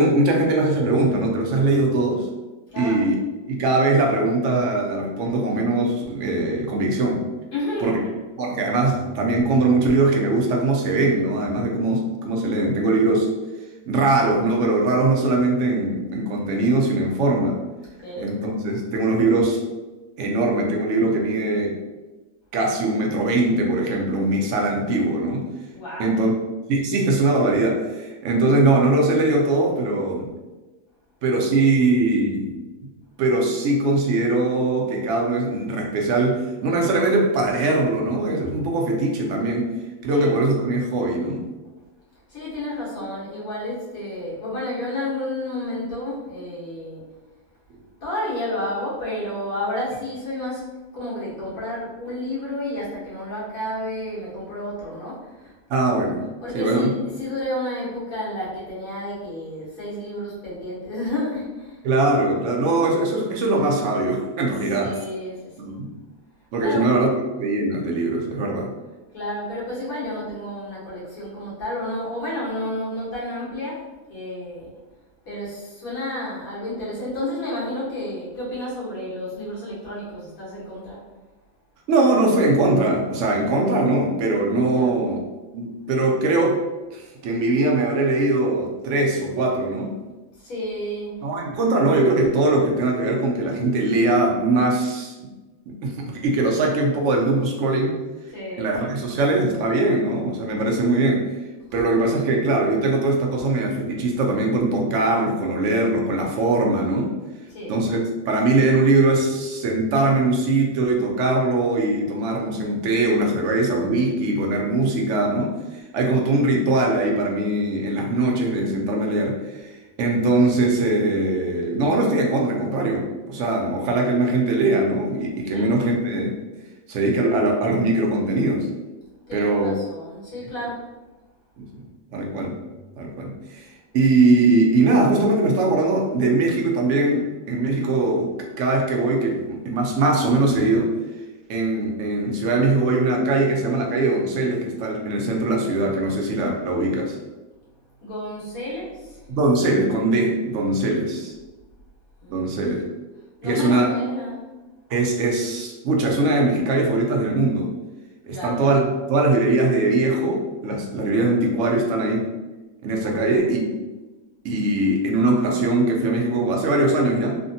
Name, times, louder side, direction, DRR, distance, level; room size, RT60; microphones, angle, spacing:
voice 1, 0.0-2.3 2.8-3.2 3.5-7.2 7.8-8.0 8.4-13.3 13.9-17.6 18.2-19.6 20.2-21.8 22.5-25.5 26.0-26.4 26.7-30.3 31.2-32.6 33.2-39.7 40.0-41.5 55.7-56.2 56.5-56.9 61.8-65.0 65.6-65.9 66.5-67.1 67.4-68.7 81.9-85.2 85.5-86.6 86.9-89.9 91.2-95.3 95.8-98.0 98.6-101.3 101.7-107.1 107.7-108.0 108.3-115.5 115.9-126.3 126.9-128.7 129.3-129.8 131.6-131.8 132.1-132.6 133.0-133.7 133.9-138.3 138.6-140.9 141.5-147.2 149.3-151.3 152.3-152.8 153.4-153.9 154.9-157.7 158.2-162.3 162.8-163.8 164.4-167.4, right 2 dB, 70° right, 0 dB, 0.9 m, -21 dB
voice 2, 2.7-3.1 7.5-8.1 18.0-18.4 25.7-26.2 40.1-40.3 42.3-47.0 48.0-50.6 50.9-55.5 56.4-61.8 64.8-65.7 66.6-66.9 69.1-74.7 75.2-81.0 84.7-85.0 90.3-91.3 98.3-98.7 101.7-101.8 107.5-107.8 125.5-125.7 129.3-130.8 148.0-149.3 152.2-152.6 153.4-154.4 158.3-158.6 163.0-163.5, left 1 dB, 85° left, -7 dB, 1.6 m, -31 dB
3.4 x 2.2 x 2.6 m, 1.2 s
omnidirectional pair, 1.4 m